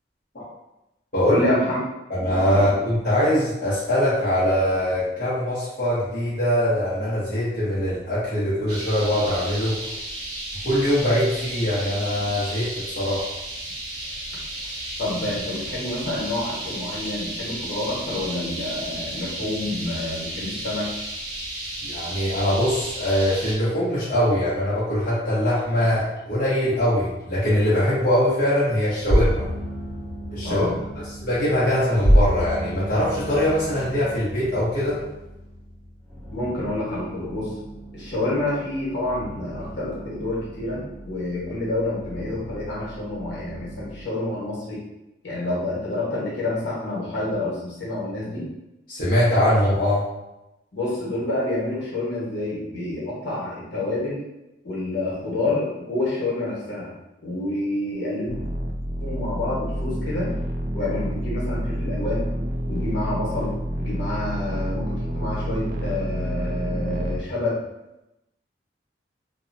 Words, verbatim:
بقول لي يا محمد، انا كنت عايز اسالك على كام وصفه جديده، لان انا زهقت من الاكل اللي كل شويه بقعد اعمله. كل يوم بعيد فيه، يعني انا زهقت بصراحه. طب انت بتحب مثلا نوع اكل معين؟ بتحب الخضروات اكتر ولا ال- اللحوم؟ آه، بتحب السمك؟ يعني انا بص، آه، في اللحوم مش قوي، يعني انا باكل حتى اللحمه قليل قوي، لكن اللي بحبه قوي فعلا هي الشاورما. الشاورما اه. بس بجيبها جاهزه من بره، يعني ما تعرفش طريقه مثلا ليها في البيت او كده؟ ممكن اقول لك على الطرق. بص، الشاورما في طبعا اكتر في دول كتيره، وكل دوله متميزه بطريقه عمل شاورما معينه. يعني مثلا في الشاورما المصري، يعني لو انت جربت قبل كده مثلا ابو حيدر او سمسمه او الناس دي. سمعت عنهم، اه. بص، دول بقى بيعملوا الشاورما ازاي؟ بيقطع التوابل والخضار جوه الشاورما نفسها ويقلبهم مع بعض بصوص كده، ويعملهم. بتجيب مثلا فلفل الوان، وتجيب معاها بصل، تجيب معاها، ممكن تحط معاها شويه آه، شبت.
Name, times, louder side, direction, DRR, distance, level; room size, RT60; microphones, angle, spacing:
voice 1, 1.3-1.8 2.5-2.6 15.0-20.9 30.4-30.8 36.3-37.6 37.9-44.8 45.2-48.5 50.7-54.2 54.6-56.9 57.2-58.4 59.0-60.3 60.7-62.3 62.6-67.6, left 2 dB, 85° left, -7 dB, 1.1 m, -28 dB
voice 2, 2.2-9.8 10.6-12.7 12.9-13.2 21.8-29.4 30.3-30.7 31.2-35.0 48.9-50.0, equal, 50° left, -10 dB, 0.8 m, -22 dB
sound 1, 8.7-23.5, right 1 dB, 65° right, 0.8 m, -33 dB
sound 2, 28.9-44.0, equal, 25° left, 1.1 m, -29 dB
sound 3, 58.3-67.2, equal, 50° right, 0.3 m, -28 dB
2.8 x 2.0 x 2.6 m, 0.94 s
head